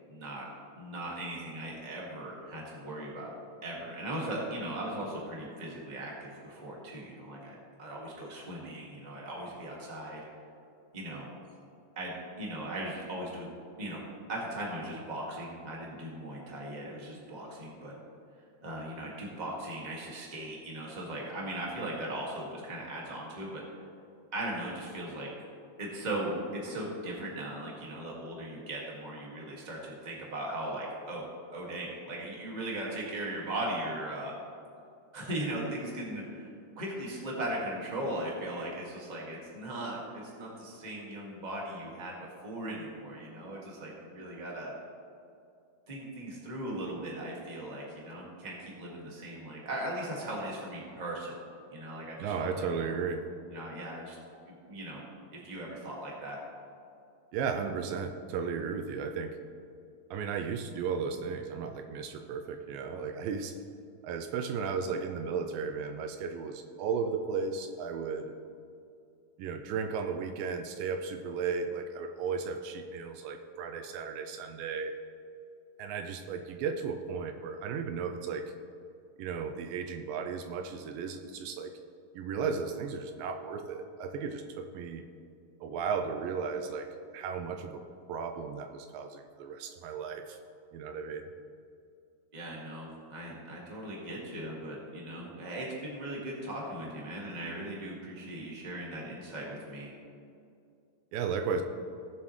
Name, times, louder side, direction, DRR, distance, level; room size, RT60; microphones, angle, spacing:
voice 1, 0.1-0.5 0.7-3.3 3.6-10.2 10.9-11.3 11.9-13.5 13.8-14.0 14.3-17.9 18.6-23.6 24.3-25.3 25.8-31.2 31.5-34.3 35.1-36.5 36.7-42.1 42.4-44.7 45.9-51.4 51.7-52.7 53.5-54.1 54.7-55.0 55.4-56.4 92.3-99.9, right 1 dB, 25° right, -3 dB, 1.0 m, -38 dB
voice 2, 52.2-53.3 57.3-59.4 60.1-63.6 64.0-68.4 69.4-75.0 75.8-78.5 79.2-81.8 82.1-85.0 85.6-87.8 88.1-90.4 90.7-91.3 101.1-101.6, right 5 dB, 80° right, 7 dB, 2.1 m, -35 dB
19.0 x 7.3 x 3.2 m, 2.5 s
omnidirectional pair, 4.3 m